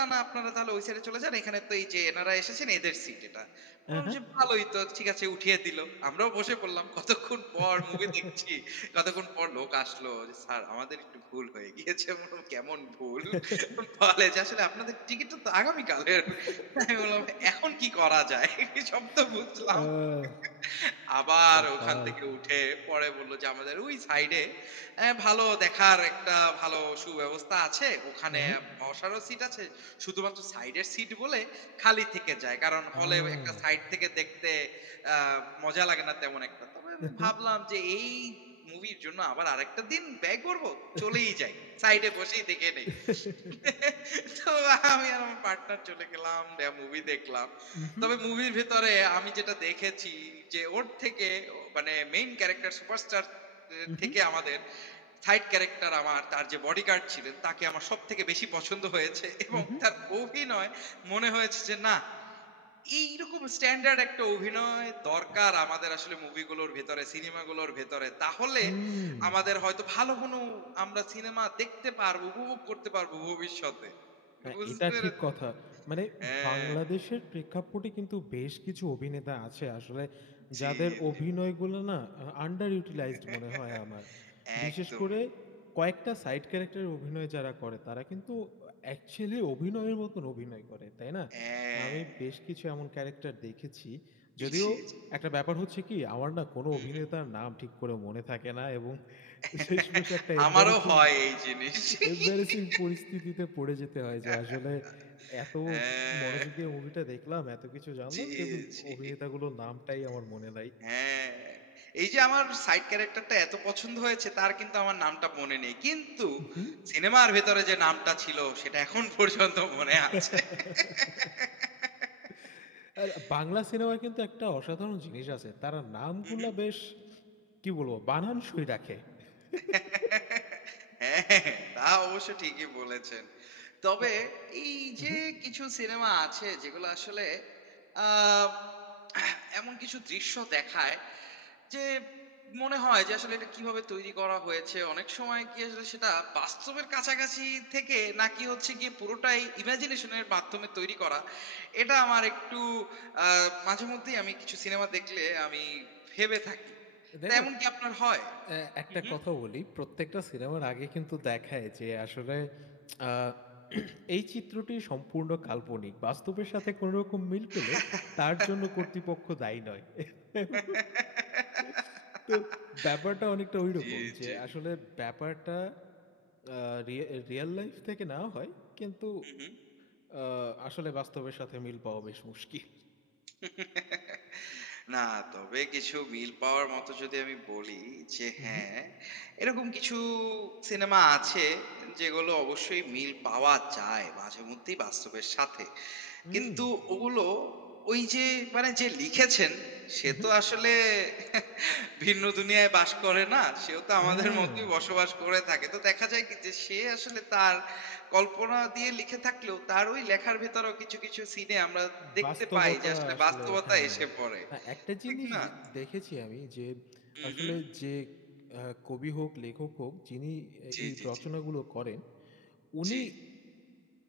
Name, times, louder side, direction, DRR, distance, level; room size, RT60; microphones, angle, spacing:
voice 1, 0.0-11.0 11.3-13.7 14.0-19.9 20.6-36.5 36.7-38.3 38.6-41.5 41.8-42.9 43.6-53.3 53.7-53.9 54.1-62.0 62.8-73.9 74.4-75.1 76.2-76.8 80.5-81.0 83.3-83.4 83.7-83.8 84.1-85.0 91.3-92.1 94.4-94.8 96.7-97.0 99.4-99.7 100.1-102.3 104.2-104.6 105.3-106.5 108.1-109.1 110.8-120.4 120.8-121.7 126.2-126.5 130.1-130.4 130.7-137.4 137.9-138.5 139.1-142.0 142.5-156.6 157.3-158.3 159.0-159.2 167.5-168.0 170.5-171.0 171.3-171.8 172.8-172.9 173.8-174.4 179.2-179.5 183.6-183.7 184.1-197.5 197.8-199.6 199.9-211.9 212.2-212.3 212.5-214.5 215.1-215.5 217.2-217.6 220.7-221.1 222.8-223.1, right 6 dB, 50° right, 12 dB, 0.7 m, -30 dB
voice 2, 13.2-13.6 16.8-16.9 19.1-19.2 19.6-20.4 21.5-22.1 28.3-28.6 32.9-33.6 37.0-37.3 40.9-41.1 42.9-43.5 47.7-48.1 53.9-54.1 59.5-59.8 65.3-65.4 68.6-69.3 74.4-75.5 75.9-84.1 84.6-85.3 85.8-94.0 94.4-94.8 95.1-101.0 101.8-105.9 106.1-110.7 116.6-116.7 120.1-120.2 120.7-120.9 122.4-126.9 127.6-129.6 133.5-133.7 135.0-135.2 157.1-157.5 158.5-162.5 163.0-163.3 163.7-167.8 168.2-170.8 171.6-171.7 172.3-172.4 172.8-175.7 176.4-179.2 180.1-182.7 184.4-184.6 188.4-188.7 196.2-196.7 200.0-200.3 204.0-204.7 212.2-214.0 214.5-216.8 217.2-218.1 218.5-222.0 222.7-223.2, left 4 dB, 35° left, 16 dB, 0.4 m, -36 dB
30.0 x 17.0 x 5.8 m, 2.6 s
head